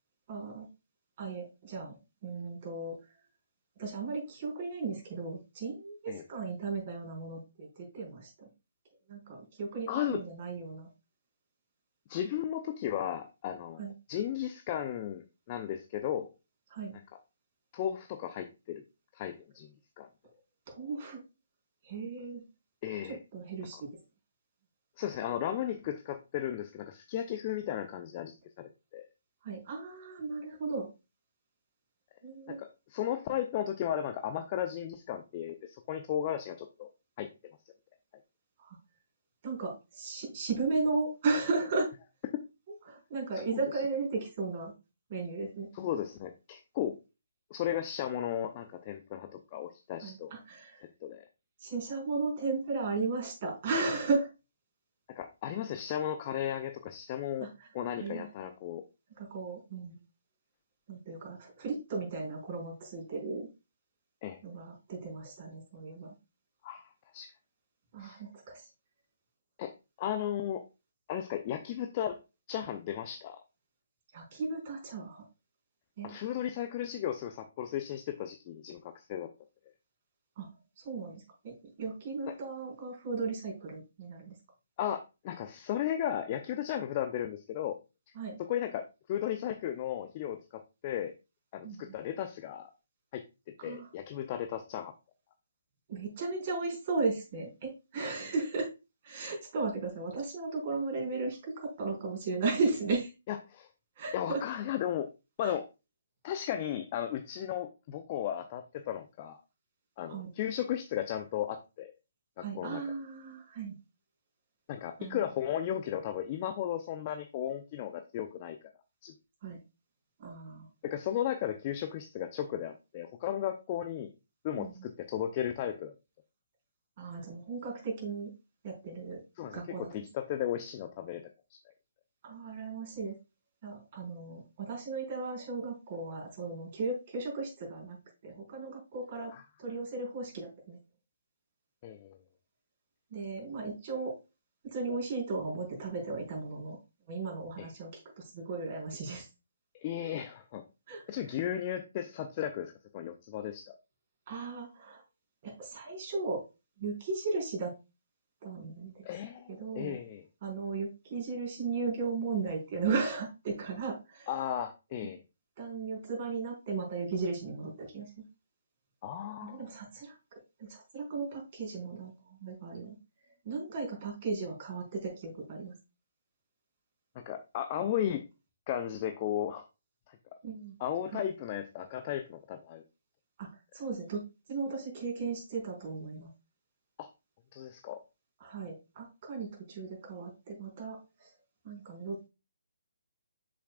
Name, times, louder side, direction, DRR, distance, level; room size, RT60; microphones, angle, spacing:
voice 1, 0.3-0.7 1.2-1.9 2.2-2.9 3.8-8.5 9.1-10.9 13.8-13.9 16.7-16.9 20.7-21.2 21.8-22.4 23.0-23.9 29.4-30.9 32.2-32.6 38.6-38.8 39.4-41.9 42.9-44.7 45.1-45.7 50.0-50.8 51.6-54.3 57.4-57.7 58.0-58.3 59.2-60.0 60.9-63.5 64.4-66.1 67.9-68.7 74.1-75.2 76.0-76.1 80.4-80.5 80.8-84.3 88.1-88.4 91.6-91.9 93.6-93.9 95.9-98.7 99.0-103.1 104.0-104.4 105.4-105.5 110.0-110.3 112.4-113.7 115.0-115.2 119.4-119.6 120.2-120.7 124.6-124.7 127.0-128.3 128.6-129.2 129.5-130.0 132.2-133.1 133.6-138.0 138.2-140.8 143.1-144.2 144.7-146.8 147.1-149.3 150.9-151.0 154.3-155.0 155.4-156.4 156.8-157.7 158.4-159.1 159.6-160.0 160.4-164.3 165.6-168.2 169.4-170.2 170.6-173.0 173.4-175.7 180.4-180.7 181.1-181.2 183.4-183.5 183.7-184.2 184.5-186.3 188.4-191.3 191.6-192.3, right 4 dB, 35° right, -1 dB, 4.6 m, -35 dB
voice 2, 9.9-10.2 12.1-16.3 17.7-18.8 19.1-20.1 22.8-23.2 23.7-23.8 25.0-29.0 32.5-36.9 37.2-37.3 42.3-42.4 45.7-47.0 47.5-50.3 51.0-51.2 55.1-57.5 57.7-58.8 64.2-64.4 66.6-66.9 67.1-67.3 68.0-68.2 69.6-69.7 70.0-70.6 71.1-72.2 72.5-73.4 76.0-79.3 82.3-82.4 84.8-87.8 88.4-91.1 91.5-92.7 93.1-94.9 103.3-103.7 104.1-105.1 105.4-105.6 106.2-109.4 110.0-111.9 112.4-112.8 114.7-118.6 119.0-119.1 120.8-124.1 124.4-125.9 129.4-131.2 131.5-131.6 139.3-139.4 141.8-142.2 147.6-147.7 149.8-150.6 151.1-153.8 159.0-160.3 164.3-165.2 169.0-169.7 177.3-178.2 178.7-179.6 180.1-180.2 180.8-182.8 187.0-187.1 187.5-188.0, left 10 dB, 30° left, 7 dB, 0.6 m, -35 dB
7.7 x 6.7 x 2.4 m, 0.28 s
figure-of-eight pair, 140°, 0 cm